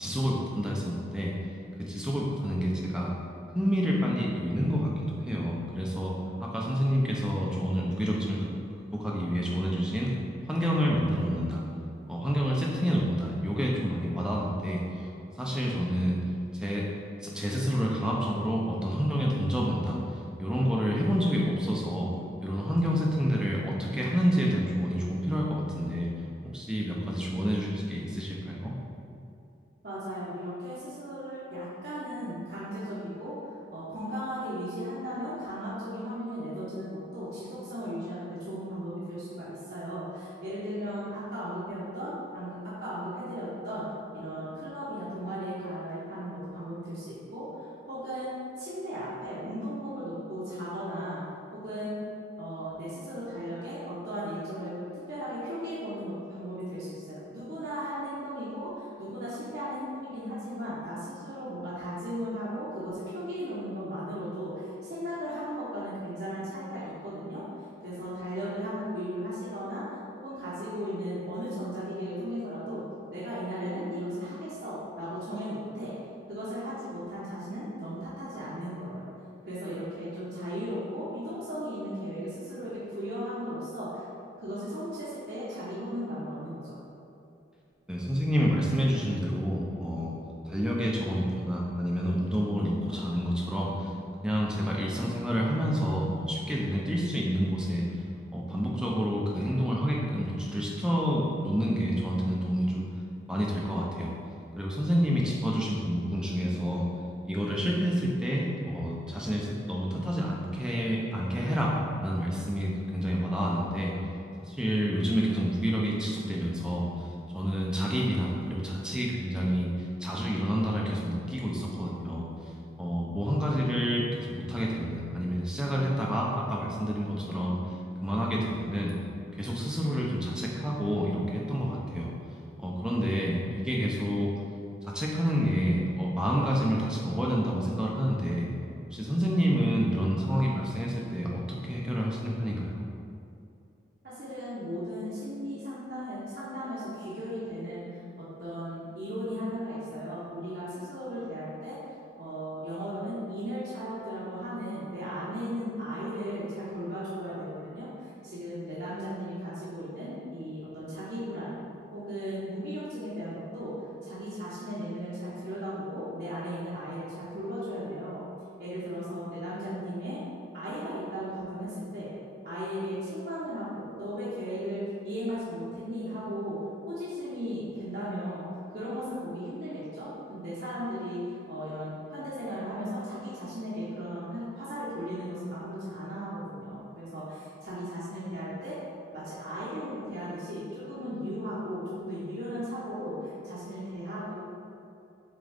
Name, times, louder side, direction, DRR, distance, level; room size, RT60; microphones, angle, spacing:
voice 1, 0.0-1.3 1.8-3.1 3.5-8.5 9.0-10.1 10.5-11.6 12.1-15.1 15.4-16.2 16.5-16.8 17.2-22.1 22.4-26.1 26.5-28.7 87.9-90.1 90.5-93.9 94.2-97.9 98.3-102.9 103.3-104.2 104.6-106.9 107.2-111.7 112.0-113.9 114.4-122.3 122.8-127.6 128.0-128.9 129.2-132.1 132.6-134.3 134.8-138.5 138.9-142.9, equal, 5° right, -4 dB, 0.7 m, -29 dB
voice 2, 29.8-43.8 44.1-51.2 51.5-52.0 52.4-67.4 67.8-72.8 73.1-75.9 76.3-79.0 79.4-84.1 84.4-86.8 144.0-151.8 152.2-161.6 161.9-168.2 168.6-170.2 170.5-172.1 172.4-178.4 178.7-188.7 189.1-194.3, equal, 60° right, -10 dB, 1.1 m, -36 dB
7.6 x 3.8 x 3.5 m, 2.7 s
head